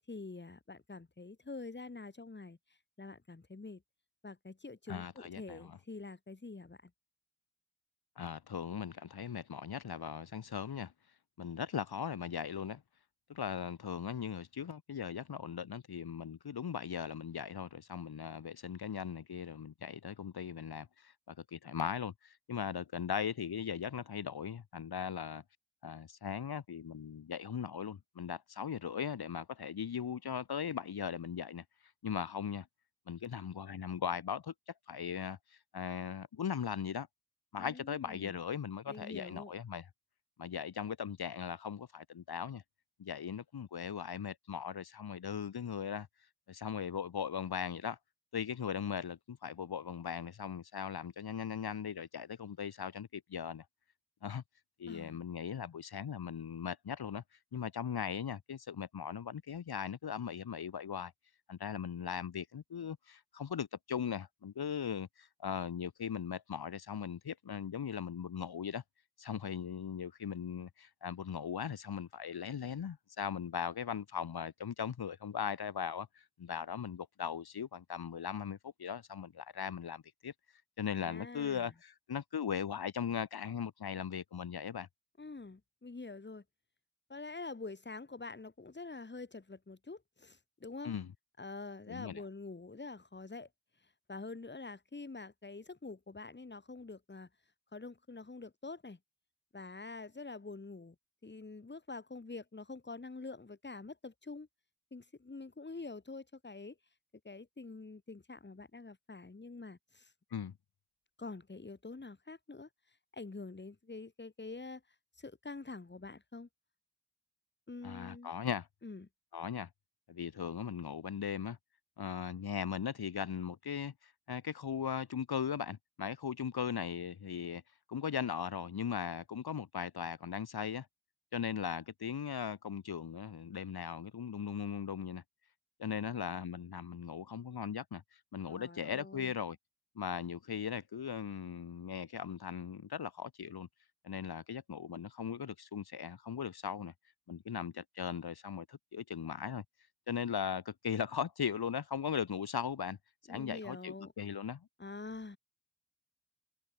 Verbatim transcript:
thì, à, bạn cảm thấy thời gian nào trong ngày là bạn cảm thấy mệt? Và cái triệu chứng À, cụ thời gian nào thể hả? thì là cái gì hả bạn? À, thường á mình cảm thấy mệt mỏi nhất là vào sáng sớm nha, mình rất là khó để mà dậy luôn á. Tức là thường á, như hồi trước á, cái giờ giấc nó ổn định á, thì mình cứ đúng bảy giờ là mình dậy thôi, rồi xong mình, à, vệ sinh cá nhân này kia, rồi mình chạy tới công ty mình làm và cực kỳ thoải mái luôn. Nhưng mà đợt gần đây á, thì cái giờ giấc nó thay đổi, thành ra là, à, sáng á, thì mình dậy hông nổi luôn, mình đặt sáu giờ rưỡi á, để mà có thể di du cho tới bảy giờ để mình dậy nè. Nhưng mà không nha, mình cứ nằm hoài, nằm hoài, báo thức chắc phải, à, à, bốn năm lần gì đó, mãi cho tới bảy giờ Ừm, rưỡi mình mới có mình thể dậy hiểu. nổi á, mà mà dậy trong cái tâm trạng là không có phải tỉnh táo nha. Dậy nó cũng uể oải, mệt mỏi rồi xong rồi đừ cái người ra, rồi xong rồi vội vội vàng vàng vậy đó. Tuy cái người đang mệt là cũng phải vội vội vàng vàng rồi xong rồi sao làm cho nhanh, nhanh, nhanh, nhanh đi rồi chạy tới công ty sao cho nó kịp giờ nè. Đó, Ờ. thì, à, mình nghĩ là buổi sáng là mình mệt nhất luôn á. Nhưng mà trong ngày á nha, cái sự mệt mỏi nó vẫn kéo dài, nó cứ âm ỉ, âm ỉ vậy hoài, thành ra là mình làm việc nó cứ không có được tập trung nè. Mình cứ ờ, nhiều khi mình mệt mỏi rồi xong mình thiếp, ờ, giống như là mình buồn ngủ vậy đó. Xong rồi nhiều khi mình, à, buồn ngủ quá rồi xong mình phải lén lén á, sao mình vào cái văn phòng mà trống trống người không có ai ra vào á, mình vào đó mình gục đầu xíu khoảng tầm mười lăm hai mươi phút gì đó, xong mình lại ra mình làm việc tiếp. Cho nên là nó cứ, ơ, À. nó cứ uể oải trong, a, cả một ngày làm việc của mình vậy á bạn. Ừm, mình hiểu rồi. Có lẽ là buổi sáng của bạn nó cũng rất là hơi chật vật một chút, đúng không? Ừm, Ờ, rất đúng là rồi nè. buồn ngủ, rất là khó dậy. Và hơn nữa là khi mà cái giấc ngủ của bạn ấy nó không được, à, khó đông nó không được tốt này, và á rất là buồn ngủ, thì bước vào công việc nó không có năng lượng với cả mất tập trung. Mình s mình cũng hiểu thôi cho cái cái cái tình tình trạng mà bạn đang gặp phải, nhưng mà Ừm. còn cái yếu tố nào khác nữa ảnh hưởng đến cái cái cái, a, sự căng thẳng của bạn không? À, Ừm. có nha, Ừm. có nha. Tại vì thường á mình ngủ ban đêm á, ờ, nhà mình á thì gần một cái, a, cái khu, a, chung cư á bạn, mà cái khu chung cư này thì cũng có dân ở rồi, nhưng mà cũng có một vài tòa còn đang xây á, cho nên là cái tiếng, a, công trường á đêm nào nó cũng đung, đung, đung, đung, đung vậy nè. Cho nên á là mình nằm mình ngủ không có ngon giấc nè, mình ngủ đã Trời trễ đã khuya ơi! rồi, mà nhiều khi á là cứ, ưm, nghe cái âm thanh rất là khó chịu luôn, cho nên là cái giấc ngủ mình nó không có được suôn sẻ, không có được sâu nè, mình cứ nằm chập chờn rồi xong rồi thức giữa chừng mãi thôi. Cho nên là cực kỳ là khó chịu luôn á, không có được ngủ sâu á bạn, sáng Mình dậy khó chịu cực hiểu. kỳ luôn á. À.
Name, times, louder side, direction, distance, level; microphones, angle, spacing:
voice 1, 0.1-2.6 3.0-3.8 4.2-6.9 37.6-38.4 38.9-39.5 54.9-55.2 80.9-81.7 85.2-86.4 87.1-90.9 91.4-93.5 94.1-97.3 97.7-99.0 99.5-100.9 101.2-104.5 104.9-106.7 107.2-110.1 111.2-112.7 113.1-114.8 115.2-116.5 117.7-118.3 118.8-119.1 138.5-139.3 153.3-154.1 154.8-155.4, left 3 dB, 30° left, 1.4 m, -46 dB
voice 2, 4.9-5.8 8.2-10.9 11.4-12.8 13.3-25.4 25.8-31.6 32.0-32.7 33.1-34.5 34.9-37.1 37.5-39.8 40.4-42.6 43.0-46.1 46.5-48.0 48.3-53.6 54.2-54.4 54.8-57.2 57.5-61.1 61.5-68.8 69.2-80.3 80.8-84.9 90.8-91.1 91.9-92.2 110.3-110.5 117.8-118.7 119.3-119.7 120.1-121.6 122.0-127.6 127.9-130.9 131.3-135.2 135.8-139.6 140.0-143.7 144.0-146.9 147.3-149.6 150.1-153.0 153.3-154.7, left 8 dB, 80° left, 0.9 m, -39 dB
cardioid pair, 40°, 38 cm